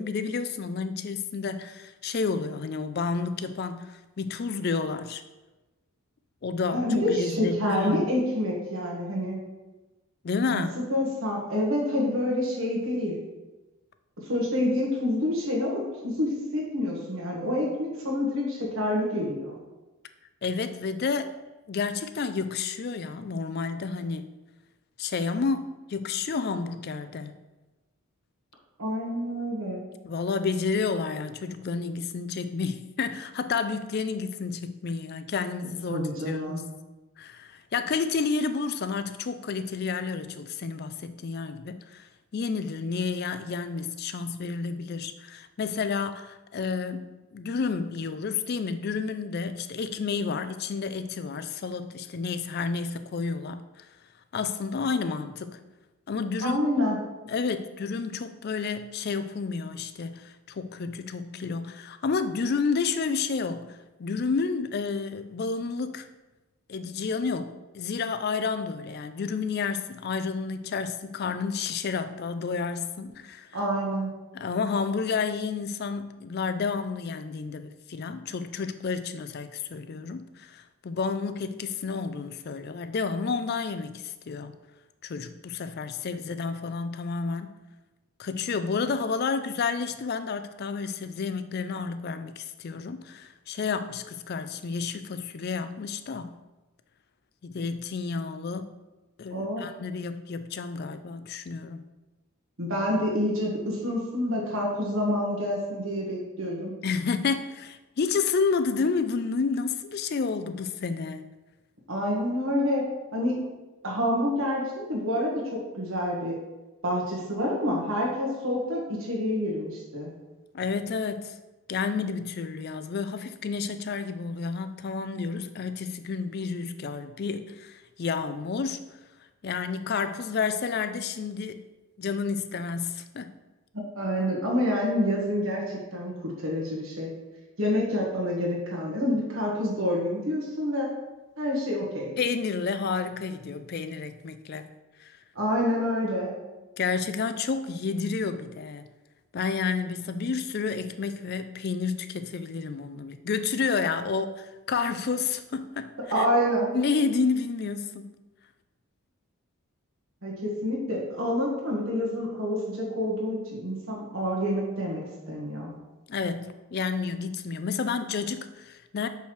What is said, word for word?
Bir de biliyorsun onların içerisinde şey oluyor, hani o bağımlılık yapan bir tuz diyorlar. O da Ha, bir çok de lezzetli. şekerli ekmek yani hani Değil mi? nasıl desem, evet hani böyle şey değil. Sonuçta yediğin tuzlu bir şey ama tuzu hissetmiyorsun yani. O ekmek sana direkt şekerli geliyor. Evet ve de gerçekten yakışıyor ya. Normalde hani şey ama yakışıyor hamburgerde. Aynen öyle. Vallahi beceriyorlar ya çocukların ilgisini çekmeyi. Hatta büyüklerin ilgisini çekmeyi ya. Kendimizi zor Tabii tutuyoruz. canım. Ya kaliteli yeri bulursan artık çok kaliteli yerler açıldı senin bahsettiğin yer gibi. Yenilir, niye ye- yenmesi, şans verilebilir. Mesela e, dürüm yiyoruz değil mi? Dürümün de işte ekmeği var, içinde eti var, salat işte neyse her neyse koyuyorlar. Aslında aynı mantık. Ama dürüm Aynen. evet dürüm çok böyle şey yapılmıyor işte. Çok kötü, çok kilo. Ama dürümde şöyle bir şey yok. Dürümün e, bağımlılık edici yanı yok. Zira ayran da öyle yani. Dürümünü yersin, ayranını içersin, karnını şişer hatta doyarsın. Aynen. Ama hamburger yiyen insanlar devamlı yendiğinde filan, ço- çocuklar için özellikle söylüyorum. Bu bağımlılık etkisi ne olduğunu söylüyorlar. Devamlı ondan yemek istiyor çocuk. Bu sefer sebzeden falan tamamen kaçıyor. Bu arada havalar güzelleşti. Ben de artık daha böyle sebze yemeklerine ağırlık vermek istiyorum. Şey yapmış kız kardeşim, yeşil fasulye yapmış da. Bir de zeytinyağlı. e, O Ben de bir yap- yapacağım galiba düşünüyorum. ben de iyice bir ısınsın da karpuz zamanı gelsin diye bekliyorum. Hiç ısınmadı değil mi? Bu nasıl bir şey oldu bu sene? Aynen öyle. Hani hamburgercinin de bu arada çok güzel bir bahçesi var ama herkes soğuktan içeriye girmişti. Evet evet. Gelmedi bir türlü yaz. Böyle hafif güneş açar gibi oluyor. Ha tamam diyoruz. Ertesi gün bir rüzgar, bir yağmur. Yani karpuz verseler de şimdi canın istemez. Aynen ama yani yazın gerçekten kurtarıcı bir şey. Yemek yapmana gerek kalmıyor. Hadi bir karpuz doğrayayım diyorsun ve her şey okey. Peynirle harika gidiyor. Peynir ekmekle. Aynen öyle. Gerçekten çok yediriyor bir de. Ben yani mesela bir sürü ekmek ve peynir tüketebilirim onunla birlikte. Götürüyor ya o karpuz. Aynen. Ne yediğini bilmiyorsun. Ha, kesinlikle. Allah'tan bir de yazın hava sıcak olduğu için insan ağır yemek de yemek istemiyor. Evet, yenmiyor, gitmiyor. Mesela ben cacık nerede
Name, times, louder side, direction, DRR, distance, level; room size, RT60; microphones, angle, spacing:
voice 1, 0.0-5.2 6.4-8.1 10.2-10.7 20.4-21.3 21.7-24.3 25.0-27.4 30.0-36.7 37.2-47.1 47.3-53.9 54.3-55.6 56.1-56.6 57.3-66.1 66.7-73.6 74.3-84.6 85.0-87.5 88.2-96.3 97.4-98.7 99.2-101.8 106.8-111.3 120.5-121.4 121.7-128.8 129.4-131.6 132.0-133.3 142.2-144.7 145.0-145.2 146.8-148.9 149.3-156.3 156.7-158.1 166.1-169.1, left 5 dB, 45° left, 11 dB, 0.3 m, -30 dB
voice 2, 6.7-9.4 10.5-10.6 10.9-13.2 14.2-19.5 28.8-29.8 35.9-36.6 56.4-57.0 73.5-74.1 99.3-99.6 102.6-106.7 111.9-112.8 113.1-113.3 113.8-115.3 115.7-116.4 116.8-120.1 133.9-137.1 137.6-140.9 141.4-142.1 145.3-146.3 156.1-156.7 160.2-165.0 165.3-165.7, left 1 dB, 65° right, -2 dB, 1.6 m, -27 dB
6.1 x 5.5 x 3.2 m, 1.1 s
head